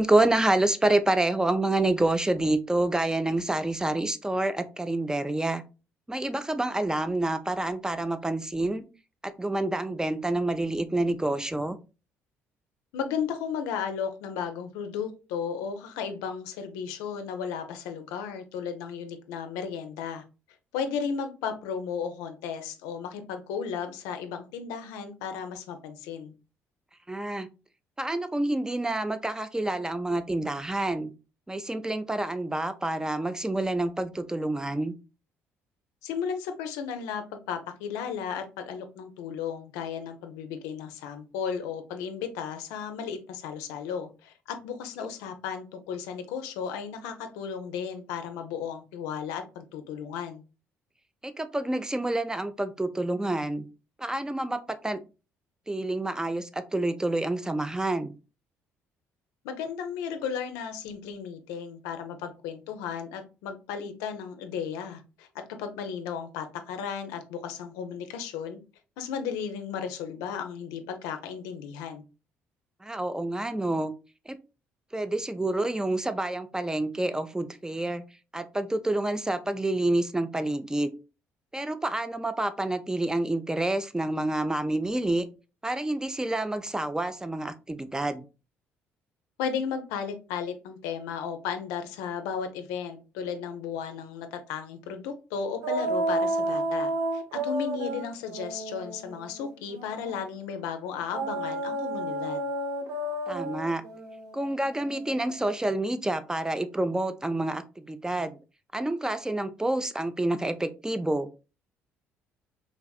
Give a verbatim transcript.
Ko na halos pare-pareho ang mga negosyo dito gaya ng sari-sari store at karinderya. May iba ka bang alam na paraan para mapansin at gumanda ang benta ng maliliit na negosyo? Maganda kung mag-aalok ng bagong produkto o kakaibang serbisyo na wala pa sa lugar tulad ng unique na merienda. Pwede rin magpa-promo o contest o makipag-collab sa ibang tindahan para mas mapansin. Ah, paano kung hindi na magkakakilala ang mga tindahan? May simpleng paraan ba para magsimula ng pagtutulungan? Simulan sa personal na pagpapakilala at pag-alok ng tulong gaya ng pagbibigay ng sample o pag-imbita sa maliit na salo-salo. At bukas na usapan tungkol sa negosyo ay nakakatulong din para mabuo ang tiwala at pagtutulungan. Eh kapag nagsimula na ang pagtutulungan, paano mamapanatiling maayos at tuloy-tuloy ang samahan? Magandang may regular na simpleng meeting para mapagkwentuhan at magpalitan ng ideya. At kapag malinaw ang patakaran at bukas ang komunikasyon, mas madali ring maresolba ang hindi pagkakaintindihan. Ah, oo nga 'no. Eh, puwede siguro yung sa bayang palengke o food fair at pagtutulungan sa paglilinis ng paligid. Pero paano mapapanatili ang interes ng mga mamimili para hindi sila magsawa sa mga aktibidad? Pwedeng magpalit-palit ng tema o paandar sa bawat event tulad ng buwan ng natatanging produkto o palaro para sa bata. At humingi rin ng suggestion sa mga suki para laging may bagong aabangan ang komunidad. Tama. Kung gagamitin ang social media para i-promote ang mga aktibidad, anong klase ng post ang pinakaepektibo?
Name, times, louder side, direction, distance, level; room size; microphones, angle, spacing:
voice 1, 0.0-5.6 6.1-8.8 9.2-11.7 27.1-27.5 28.0-31.1 31.5-34.9 51.2-53.7 54.0-55.0 55.7-58.1 72.8-73.9 74.3-74.4 74.9-78.0 78.3-80.9 81.5-85.2 85.6-88.2 103.3-103.8 104.3-108.4 108.7-111.3, right 2 dB, 10° right, 0.4 m, -28 dB
voice 2, 12.9-20.2 20.7-26.3 36.0-50.4 59.4-68.6 69.0-72.0 89.4-102.4, left 7 dB, 80° left, 0.4 m, -34 dB
sound 1, 95.6-100.3 101.1-105.8, right 1 dB, 75° right, 0.5 m, -32 dB
3.4 x 2.4 x 2.3 m
hypercardioid pair, 60°, 6 cm